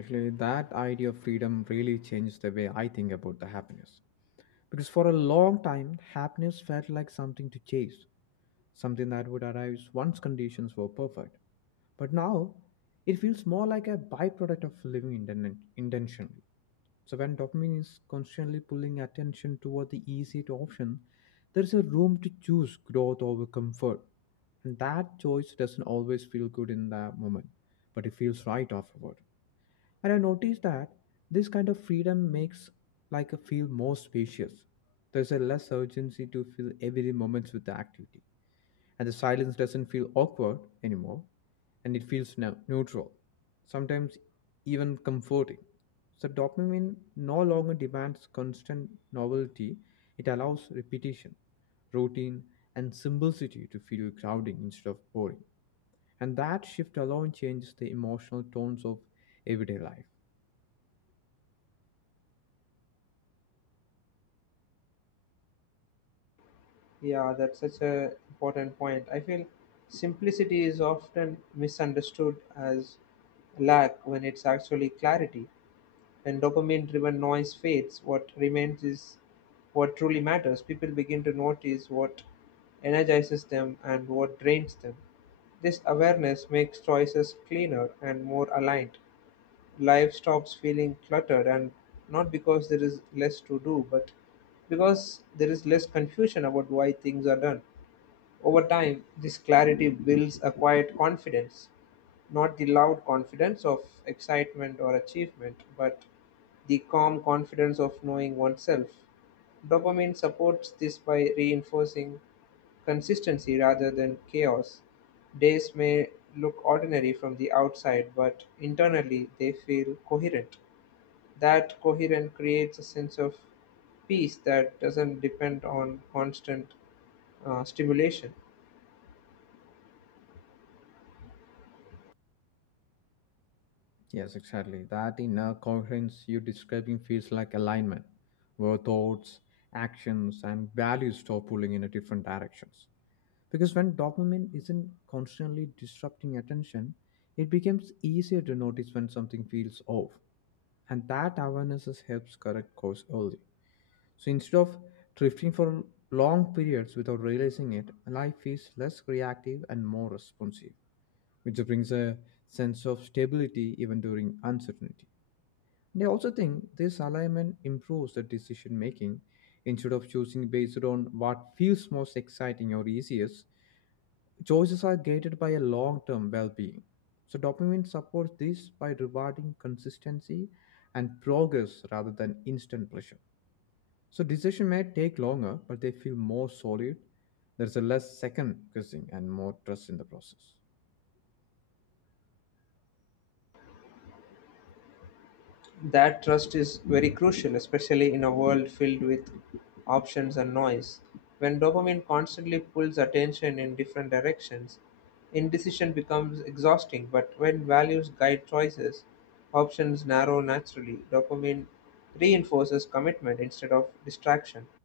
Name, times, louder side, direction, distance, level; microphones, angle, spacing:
voice 1, 0.0-4.0 4.7-8.0 8.8-11.3 12.0-12.5 13.1-16.3 17.1-21.0 21.5-24.0 24.6-27.4 28.0-29.1 30.0-30.9 31.3-32.7 33.1-34.6 35.1-37.9 39.0-41.3 41.8-43.1 43.7-44.2 44.7-45.6 46.2-49.8 50.2-51.3 51.9-52.5 52.8-55.4 56.2-59.0 59.5-60.0 134.1-138.0 138.6-139.4 139.7-142.8 143.5-146.9 147.4-150.2 150.9-153.4 154.2-160.7 161.4-162.2 162.5-164.9 165.9-169.2 169.7-173.4 174.5-176.8 177.3-180.5 180.9-183.1 184.1-187.0 187.6-190.3, left 12 dB, 85° left, 1.4 m, -31 dB
voice 2, 67.0-69.5 69.9-72.9 73.5-75.5 76.2-79.1 79.7-82.2 82.8-85.0 85.6-88.9 89.8-91.7 92.1-94.1 94.7-97.6 98.4-101.7 102.3-106.0 106.7-108.9 109.6-112.2 112.9-114.8 115.3-120.5 121.4-123.4 124.1-126.7 127.4-128.3 194.1-194.2 195.7-201.0 201.4-204.7 205.3-209.0 209.5-211.7 212.1-214.7, left 10 dB, 60° left, 1.5 m, -27 dB
omnidirectional pair, 4.1 m